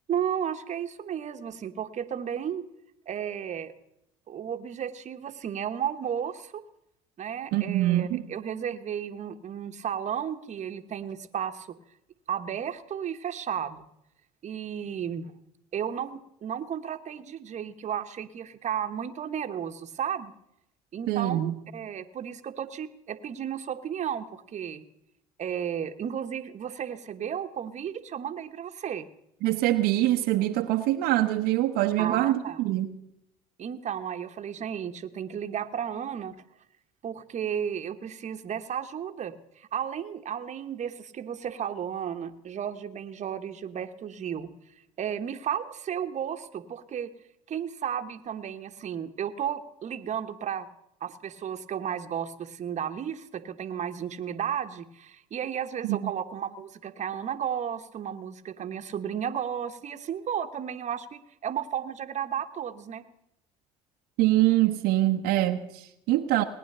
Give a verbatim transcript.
Não, acho que é isso mesmo, assim, porque também é, o objetivo, assim, é um almoço, né? É, Uhum. eu reservei um, um salão que ele tem um espaço aberto e fechado. E eu não, não contratei D J, que eu achei que ia ficar muito oneroso, sabe? Então, Sim. é por isso que eu tô te é, pedindo a sua opinião, porque, é, inclusive, você recebeu o convite? Eu mandei para você. Recebi, recebi, tô confirmada, viu? Pode me Ah, aguardar tá. aí. Então, aí eu falei, gente, eu tenho que ligar para Ana, porque eu preciso dessa ajuda. Além, além desses que você falou, Ana, Jorge Benjor e Gilberto Gil, é, me fala o seu gosto, porque quem sabe também, assim, eu tô ligando para as pessoas que eu mais gosto, assim, da lista, que eu tenho mais intimidade, e aí às vezes eu coloco uma música que a Ana gosta, uma música que a minha sobrinha gosta, e assim vou também. Eu acho que é uma forma de agradar a todos, né? Sim, sim, é. Então,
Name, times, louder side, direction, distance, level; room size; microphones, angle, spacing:
voice 1, 0.1-2.6 3.1-3.7 4.3-6.6 7.2-11.8 12.3-13.9 14.4-15.3 15.7-20.3 20.9-24.8 25.4-29.1 32.0-32.6 33.6-36.3 37.0-44.5 45.0-47.1 47.5-50.7 51.0-63.0, right 8 dB, 45° right, 1.1 m, -33 dB
voice 2, 7.5-8.3 21.1-21.5 29.4-32.9 55.8-56.1 64.2-66.4, right 15 dB, 75° right, 0.9 m, -24 dB
19.0 x 9.4 x 6.7 m
hypercardioid pair, 70°, 16 cm